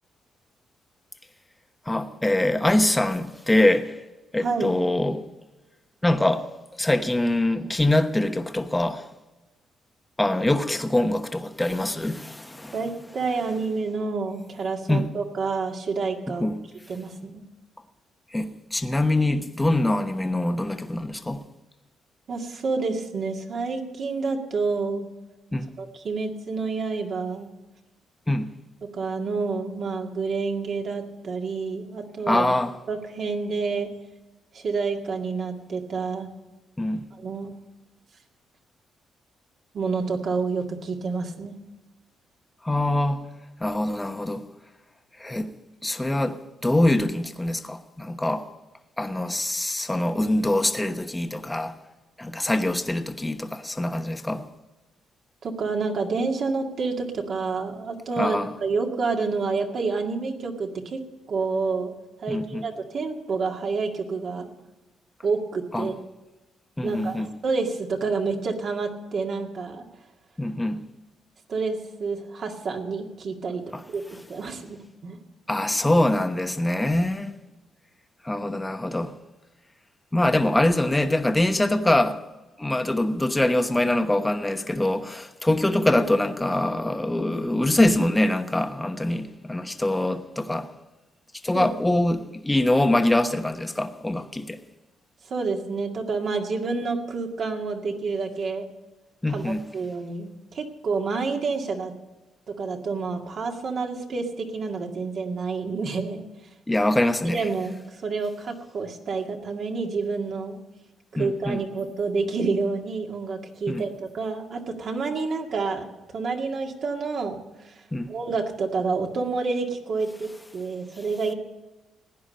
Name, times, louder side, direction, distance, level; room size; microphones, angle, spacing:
voice 1, 1.9-4.0 4.3-5.3 6.0-9.1 10.2-12.8 14.9-15.1 16.4-16.7 18.3-21.4 25.5-25.7 28.3-28.5 32.3-32.7 36.8-37.1 42.6-43.2 43.6-44.5 45.2-45.6 45.8-48.5 49.0-51.8 52.2-54.5 58.2-58.5 62.3-62.7 65.7-65.9 66.8-67.3 70.4-70.9 73.7-73.8 75.5-77.3 78.2-79.2 80.1-82.2 82.6-90.7 91.4-94.6 99.2-99.7 106.7-107.5 111.2-111.6 113.7-113.8 117.9-118.1, left 1 dB, 10° left, 1.1 m, -24 dB
voice 2, 4.4-4.7 12.7-16.5 16.9-17.5 22.3-25.1 25.8-27.5 28.9-32.5 32.9-33.9 34.5-36.3 37.2-37.5 39.7-41.5 55.4-61.0 61.3-64.5 65.2-66.0 66.8-69.8 71.5-73.6 73.9-75.2 91.5-91.7 95.2-98.7 99.3-99.4 99.7-101.9 102.5-106.2 107.2-110.6 111.1-115.9 116.1-117.8 118.1-121.3, right 4 dB, 55° right, 2.1 m, -28 dB
16.0 x 10.0 x 5.4 m
cardioid pair, 90°, 0 cm